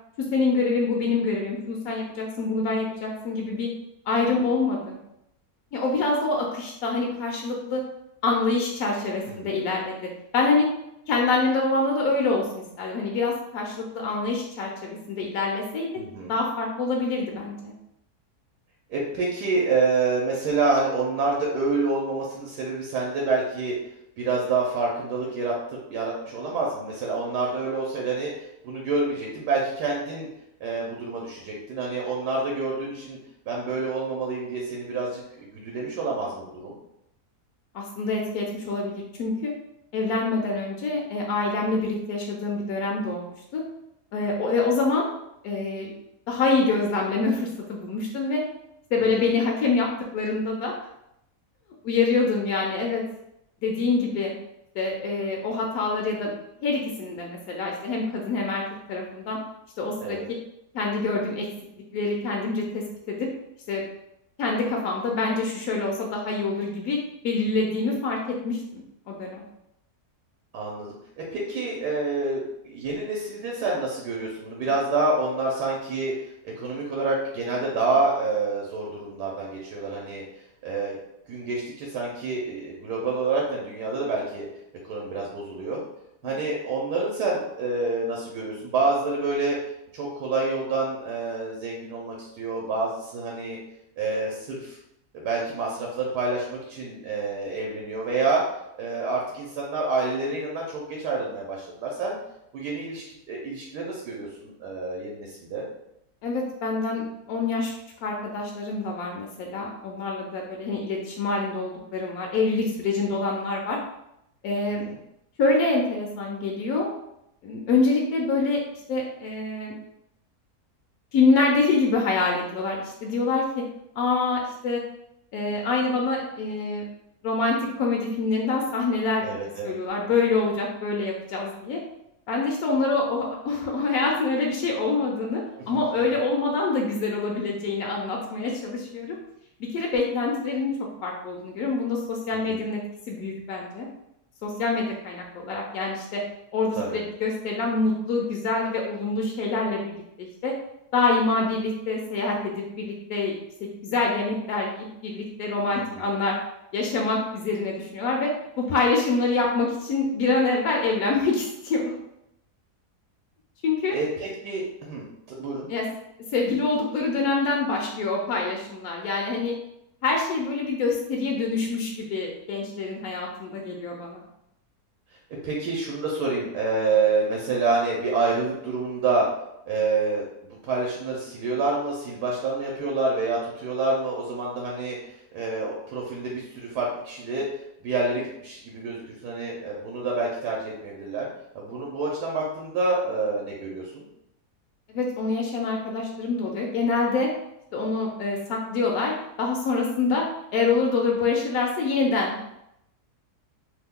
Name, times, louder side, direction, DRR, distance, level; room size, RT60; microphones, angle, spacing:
voice 1, 0.2-3.7 4.1-5.0 5.7-7.8 8.2-10.7 11.1-15.9 16.3-17.7 37.7-39.5 39.9-43.6 44.1-45.0 45.4-45.9 46.3-48.4 48.9-49.9 50.1-50.7 51.8-53.0 53.6-54.3 54.7-56.3 56.6-58.6 58.9-59.4 59.8-60.2 60.7-61.4 61.9-63.3 63.7-63.8 64.4-67.0 67.2-68.2 68.4-69.4 86.2-86.4 106.2-107.7 108.0-113.8 114.4-114.8 115.4-116.9 117.4-118.6 118.9-119.7 121.1-123.6 124.0-124.8 125.3-126.8 127.2-129.3 129.6-131.8 132.3-135.4 135.7-139.2 139.6-140.7 141.0-142.8 143.1-143.9 144.4-146.2 146.5-150.5 150.9-153.3 153.6-156.4 156.7-158.3 158.6-161.9 163.6-164.0 165.7-165.8 166.3-169.5 170.0-174.2 194.9-197.3 197.7-200.2 200.5-202.4, left 3 dB, 70° left, 0 dB, 0.9 m, -26 dB
voice 2, 16.0-16.3 18.9-23.7 24.2-30.3 30.6-33.2 33.5-35.2 35.5-36.8 49.0-49.3 60.0-60.3 70.5-72.4 72.7-80.2 80.6-81.0 81.3-84.5 84.9-85.8 86.2-93.6 94.0-94.8 95.1-98.4 98.8-102.2 102.5-105.7 114.6-115.0 129.2-129.7 135.5-136.0 142.3-142.6 146.8-147.0 155.7-156.1 163.9-165.7 175.1-175.2 175.4-179.3 179.7-185.0 185.3-187.5 187.8-191.3 191.5-194.0, right 3 dB, 85° right, -2 dB, 1.2 m, -28 dB
2.9 x 2.1 x 3.5 m, 0.80 s
omnidirectional pair, 1.7 m